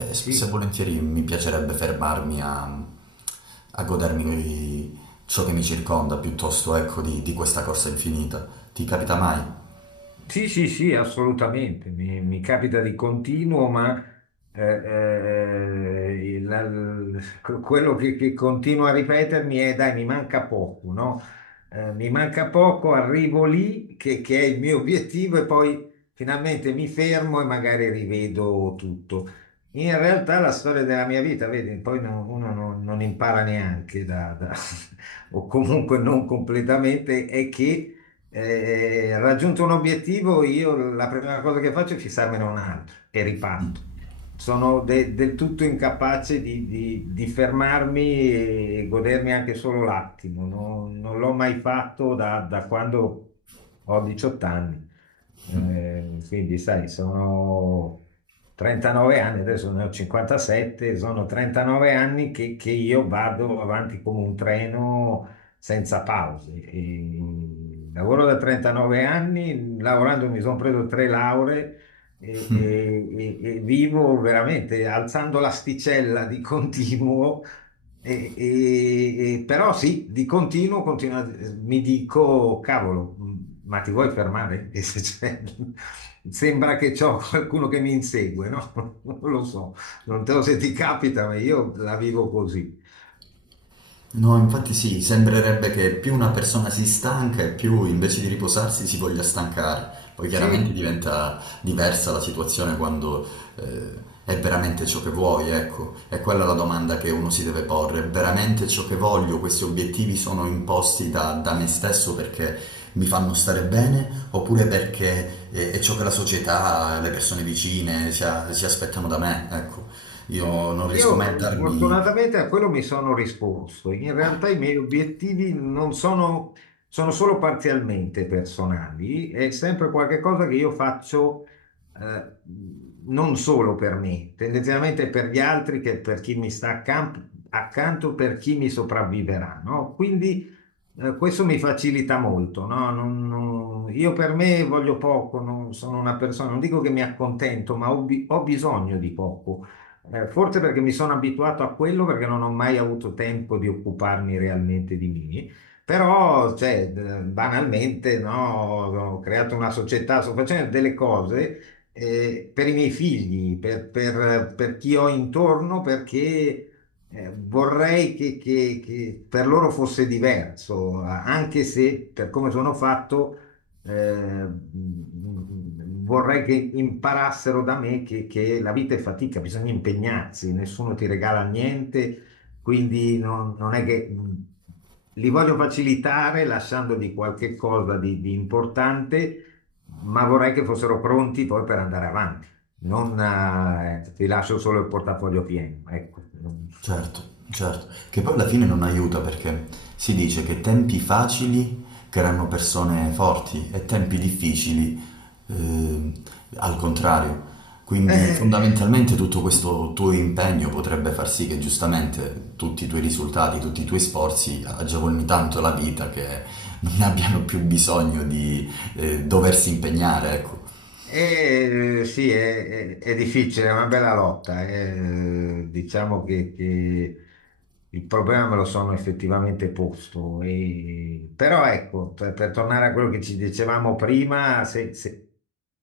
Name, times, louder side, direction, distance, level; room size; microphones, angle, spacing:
voice 1, 0.0-3.0 3.4-10.4 43.6-43.7 55.4-55.8 72.3-72.7 93.8-122.0 124.2-124.4 196.8-221.3, right 2 dB, 10° right, 2.0 m, -23 dB
voice 2, 10.3-14.1 14.5-25.8 26.2-29.4 29.7-37.8 38.3-43.6 44.4-53.1 53.9-54.8 55.5-57.9 58.6-65.3 65.6-71.7 72.2-77.6 78.0-93.1 94.5-94.6 100.4-100.6 120.9-126.6 126.9-131.4 132.0-140.4 141.0-166.6 167.1-173.4 173.8-182.1 182.7-184.4 185.2-189.3 189.9-192.4 192.8-196.0 196.3-196.7 208.1-208.6 209.5-209.7 221.1-227.1 227.9-235.1, left 6 dB, 65° left, 0.9 m, -22 dB
sound 1, 43.6-49.3, right 2 dB, 90° left, 2.1 m, -39 dB
9.7 x 5.6 x 2.2 m
cardioid pair, 60°, 38 cm